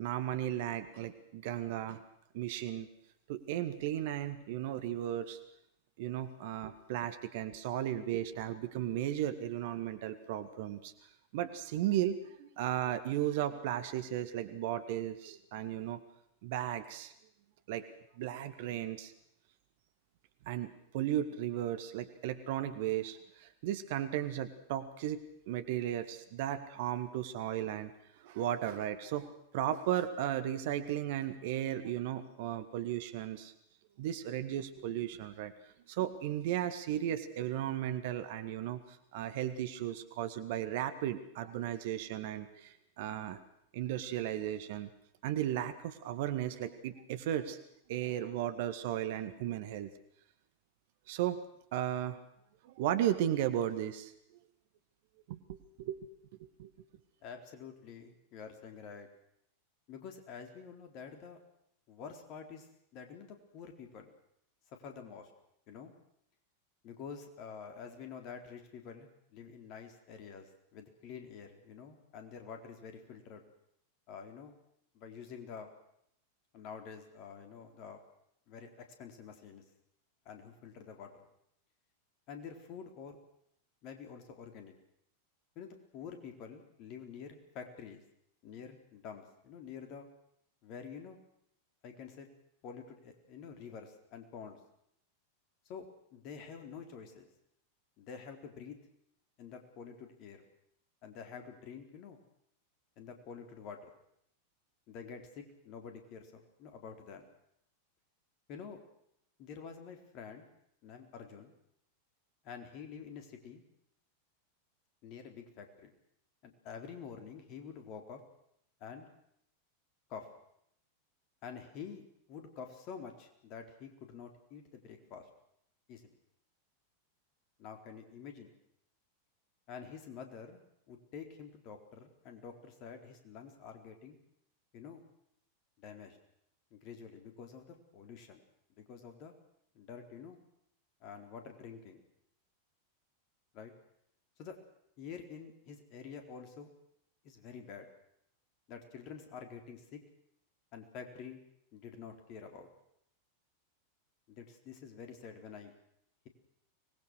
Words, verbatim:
now money like like Ganga mission to aim clean and you know rivers, you know uh, plastic and solid waste have become major environmental problems. But single uh, use of plastics like bottles and you know bags like black drains and pollute rivers like electronic waste. This contains a toxic materials that harm to soil and water, right? So proper uh, recycling and air, you know, uh, pollutions. This reduce pollution, right? So India serious environmental and you know uh, health issues caused by rapid urbanization and uh, industrialization and the lack of awareness like it affects air, water, soil and human health. So, uh, what do you think about this? Absolutely, you are saying right. Because as we all know that the worst part is that you know the poor people suffer the most. You know because uh, as we know that rich people live in nice areas with clean air. You know and their water is very filtered. Uh, you know by using the nowadays uh, you know the very expensive machines and who filter the water and their food or maybe also organic. You know, the poor people live near factories, near dumps, you know, near the very, you know, I can say polluted, eh, you know, rivers and ponds. So they have no choices. They have to breathe in the polluted air and they have to drink, you know, in the polluted water. They get sick, nobody cares of, you know, about them. You know, there was my friend named Arjun and he lived in a city near a big factory. And every morning he would wake up and cough. And he would cough so much that he could not eat the breakfast easily. Now can you imagine? And his mother would take him to doctor and doctor said his lungs are getting, you know, damaged gradually because of the pollution, because of the dirt, you know, and water drinking, right? So the air in his area also is very bad. That children are getting sick and factory did not care about. This, this is very sad when I hear.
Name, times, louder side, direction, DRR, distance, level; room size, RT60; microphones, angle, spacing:
voice 1, 0.0-2.0 2.3-2.9 3.3-5.4 6.0-10.9 11.3-16.0 16.4-17.1 17.7-17.8 18.2-19.1 20.4-25.2 25.5-27.9 28.2-33.5 34.0-35.5 35.9-43.4 43.7-44.9 45.2-47.6 47.9-49.9 51.1-51.4 51.7-52.2 52.6-54.1 55.3-56.0 56.4-56.7, right 11 dB, 50° right, 11 dB, 1.9 m, -35 dB
voice 2, 57.2-59.1 59.9-61.4 61.9-62.7 62.9-64.1 64.7-65.3 65.7-65.9 66.8-73.4 74.1-74.5 74.9-75.7 76.5-78.0 78.5-79.6 80.2-81.3 82.3-83.2 83.8-84.7 85.6-88.0 88.4-90.1 90.6-91.2 91.8-92.3 92.6-94.6 95.7-95.9 96.1-97.3 98.0-98.8 99.4-100.4 101.0-102.2 103.0-103.9 104.9-107.3 108.5-108.8 109.4-110.5 110.8-111.5 112.4-113.6 115.0-115.9 116.4-118.2 118.8-119.1 120.1-120.3 121.4-122.0 122.3-125.3 125.9-126.1 127.6-128.5 129.7-130.6 130.9-134.2 134.7-135.0 135.8-136.2 136.7-138.4 138.8-139.3 139.7-140.4 141.0-142.0 143.5-143.7 144.4-144.6 145.0-146.7 147.2-147.9 148.7-150.0 150.7-151.4 151.7-152.7 154.3-155.7, left 6 dB, 40° left, 5 dB, 4.1 m, -48 dB
25.0 x 20.5 x 6.4 m, 0.74 s
figure-of-eight pair, 90°, 0 cm